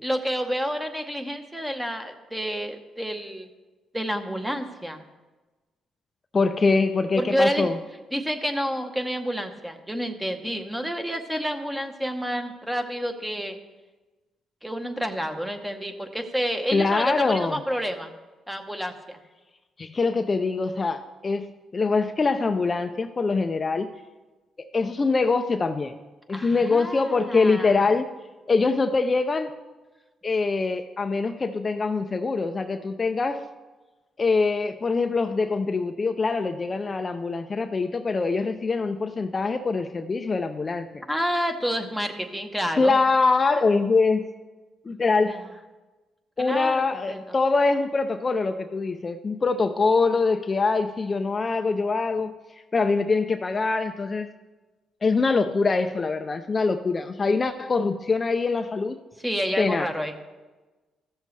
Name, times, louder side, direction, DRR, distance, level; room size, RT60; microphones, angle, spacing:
voice 1, 0.0-3.5 3.9-5.0 7.2-7.7 8.1-13.6 14.6-18.1 18.5-19.2 26.3-27.8 41.1-43.0 45.3-45.4 46.4-47.3 59.2-60.3, equal, 5° right, 6 dB, 1.0 m, -29 dB
voice 2, 6.3-7.8 16.7-17.6 19.8-23.9 24.6-25.9 26.3-28.1 28.5-29.5 30.2-33.4 34.2-41.0 42.8-44.2 44.9-45.3 46.4-52.3 52.7-54.3 55.0-59.0 59.6-59.9, left 4 dB, 30° left, 7 dB, 0.4 m, -24 dB
14.5 x 6.6 x 3.2 m, 1.2 s
cardioid pair, 90°, 0 cm